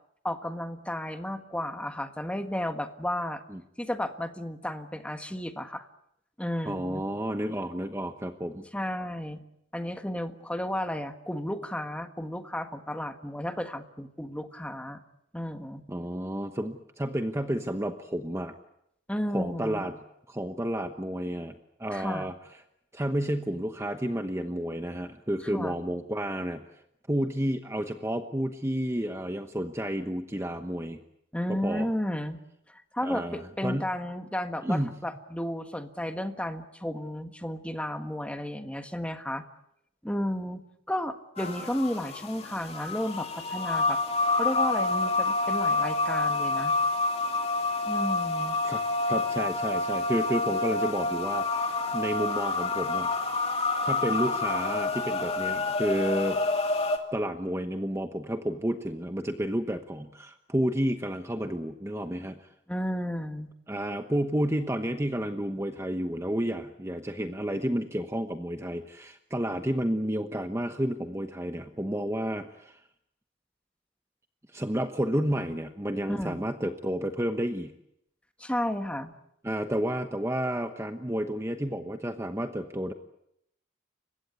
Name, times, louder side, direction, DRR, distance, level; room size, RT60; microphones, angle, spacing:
voice 1, 0.2-3.4 3.8-5.9 6.4-7.0 8.7-9.4 9.7-15.0 15.3-15.8 19.1-19.9 21.9-22.3 25.5-25.8 31.3-32.4 32.7-39.4 40.0-40.6 40.9-44.0 44.4-46.7 47.9-48.6 62.7-63.5 76.1-76.5 78.4-79.1, left 1 dB, 5° left, 7 dB, 1.5 m, -33 dB
voice 2, 6.7-8.6 15.9-18.5 19.3-20.0 20.3-21.5 21.8-22.3 22.9-26.6 27.1-31.0 31.5-31.9 33.0-33.9 34.6-35.0 48.6-53.1 53.8-56.4 57.1-62.5 63.7-72.8 74.5-77.7 79.4-82.9, equal, 15° right, 7 dB, 1.0 m, -31 dB
sound 1, 41.4-57.0, left 3 dB, 30° left, 2.7 m, -28 dB
30.0 x 16.5 x 9.5 m, 0.78 s
head